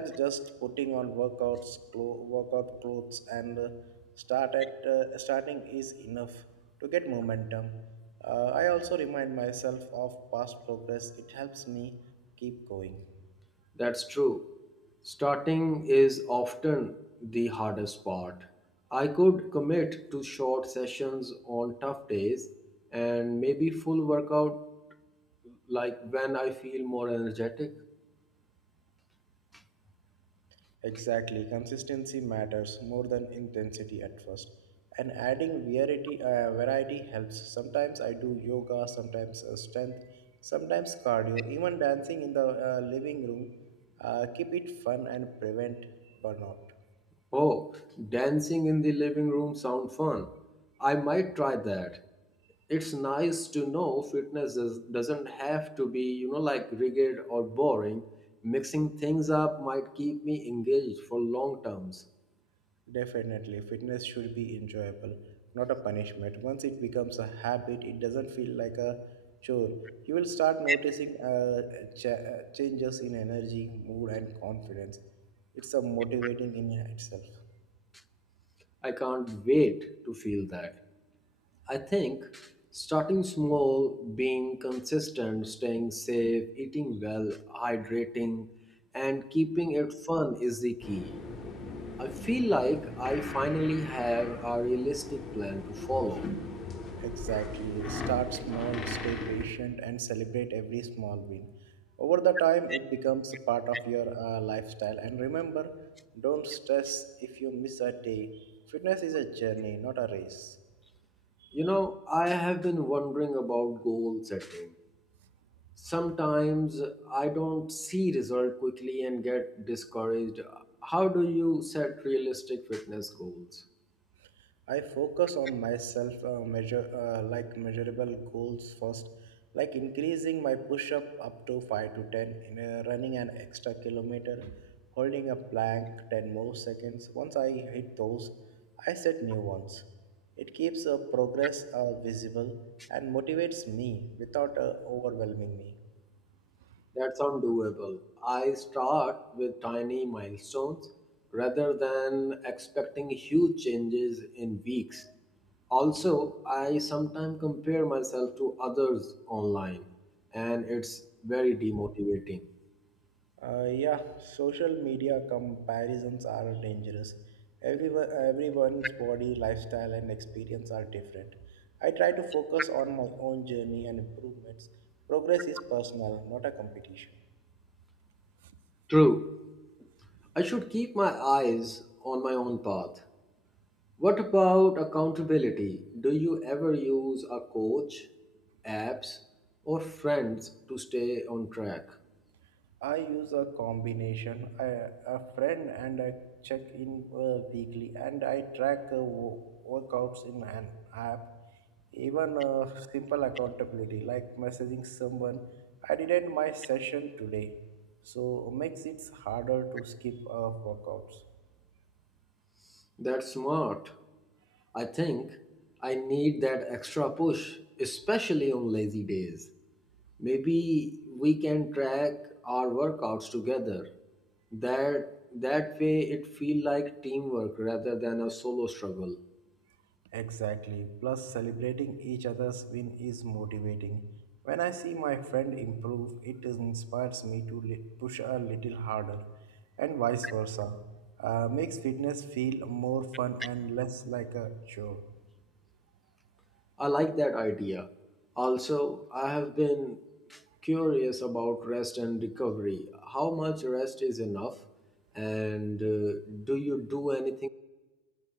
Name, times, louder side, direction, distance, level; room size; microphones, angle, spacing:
voice 1, 0.0-3.7 4.3-6.4 6.8-7.7 8.2-11.9 12.4-13.0 30.8-34.4 34.9-39.9 40.4-43.5 44.0-45.8 46.2-46.6 62.9-65.2 65.5-69.0 69.4-69.8 70.1-75.0 75.5-77.3 97.0-101.5 102.0-105.7 106.1-108.3 108.7-110.6 124.7-129.0 129.5-134.5 135.0-138.3 138.8-139.8 140.4-142.5 142.9-145.7 163.4-167.1 167.6-171.3 171.8-174.6 175.1-177.1 192.8-196.1 196.4-199.4 199.6-201.2 201.9-205.4 205.8-207.5 208.1-211.0 230.1-234.0 234.4-239.2 239.8-240.8 241.2-245.0, right 11 dB, 80° right, 1.6 m, -32 dB
voice 2, 13.8-14.4 15.0-17.0 17.2-18.5 18.9-22.5 22.9-24.7 25.4-27.7 47.3-47.7 48.0-50.3 50.8-52.0 52.7-58.0 58.4-62.0 70.7-70.8 78.8-80.7 81.7-88.5 88.9-91.1 92.0-96.3 111.5-114.7 115.8-123.6 147.0-150.8 151.3-155.1 155.7-159.8 160.3-162.4 178.9-179.3 180.4-183.0 184.0-188.1 188.6-189.2 189.7-191.9 213.0-213.8 214.7-215.4 215.8-219.4 220.2-223.9 224.5-229.2 246.8-247.9 248.4-250.0 250.3-254.6 255.1-257.5, equal, ahead, 0.8 m, -30 dB
sound 1, 90.8-99.5, left 3 dB, 25° left, 3.3 m, -38 dB
22.0 x 15.0 x 8.8 m
supercardioid pair, 130°, 0 cm